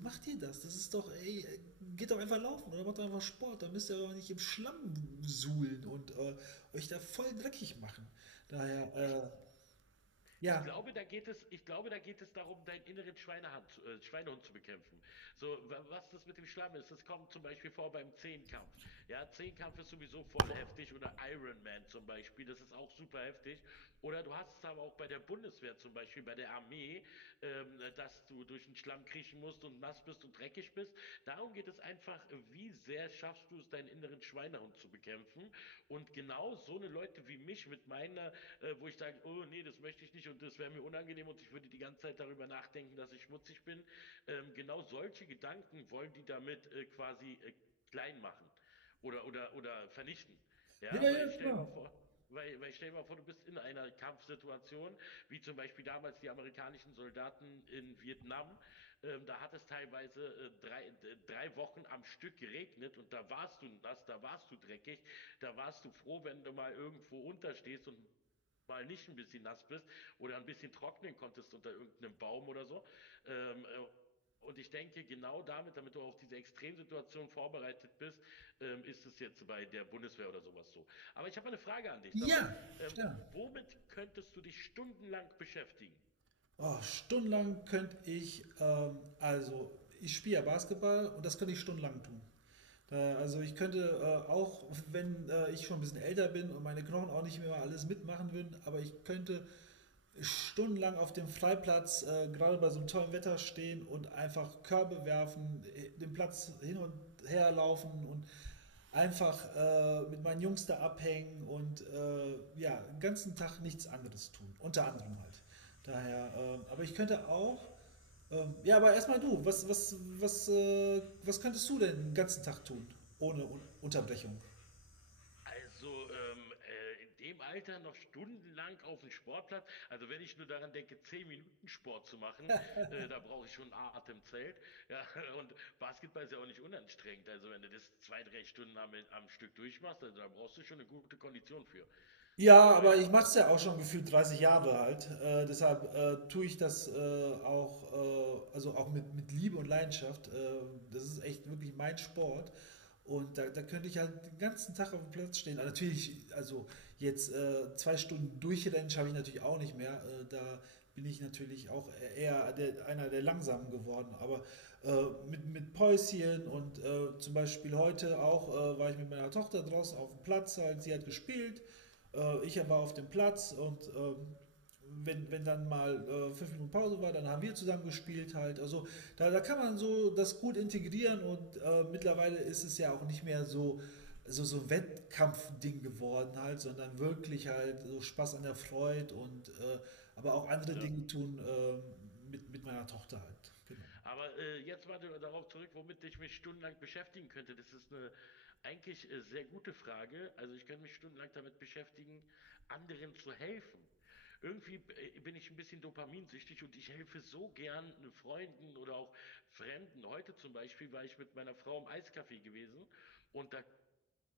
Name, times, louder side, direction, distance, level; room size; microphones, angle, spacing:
voice 1, 0.0-9.4 10.4-10.7 20.4-20.5 50.9-51.7 82.1-83.2 86.6-92.2 92.9-99.7 100.1-108.6 108.9-117.7 118.3-122.9 123.2-124.4 132.5-133.1 142.4-171.9 172.1-174.4 174.8-193.3 193.7-193.9, right 3 dB, 65° right, 1.1 m, -35 dB
voice 2, 8.7-9.1 10.3-47.5 47.9-51.9 52.3-68.1 68.7-73.9 74.4-82.4 82.8-83.0 83.3-86.0 125.4-142.9 190.7-190.9 193.7-213.6, left 3 dB, 55° left, 1.3 m, -50 dB
Insect, 114.8-126.4, left 1 dB, 85° left, 5.5 m, -63 dB
29.0 x 16.5 x 8.3 m
head